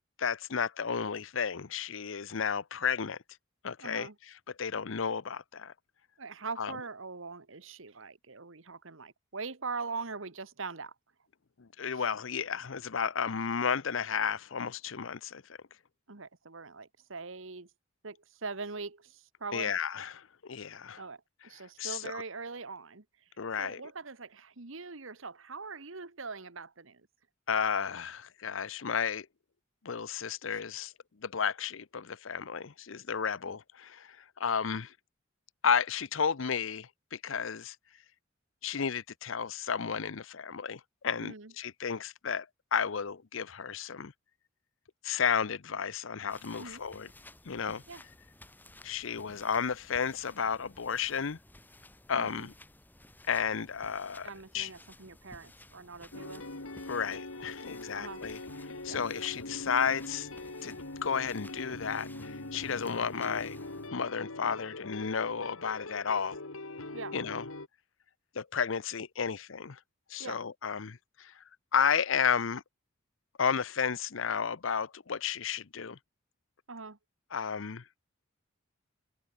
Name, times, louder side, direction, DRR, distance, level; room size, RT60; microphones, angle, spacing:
voice 1, 0.2-3.2 3.6-4.1 4.6-5.7 6.6-6.7 11.6-15.4 19.5-21.0 21.8-22.1 23.4-23.8 27.5-29.3 29.8-30.9 31.2-34.9 35.6-37.8 38.6-44.1 45.0-47.1 47.5-47.8 48.8-51.4 52.1-52.5 53.3-54.7 56.9-60.3 60.6-63.6 63.9-66.4 67.1-67.4 68.3-69.8 70.1-71.4 71.7-72.6 73.4-76.0 77.3-77.8, left 6 dB, 70° left, 0.7 m, -32 dB
voice 2, 3.8-4.2 6.2-10.9 11.9-12.0 16.1-17.7 18.0-19.8 21.0-23.0 23.6-27.1 30.5-30.6 41.2-41.5 46.6-46.8 47.9-48.0 52.1-52.5 54.2-56.4 57.9-58.2 58.9-59.0 64.4-64.6 66.9-67.2 70.2-70.4 76.7-77.0, right 4 dB, 70° right, 1.5 m, -42 dB
sound 1, 46.3-63.9, left 1 dB, 10° left, 6.9 m, -56 dB
sound 2, 56.1-67.7, left 2 dB, 85° left, 2.6 m, -42 dB
open air
head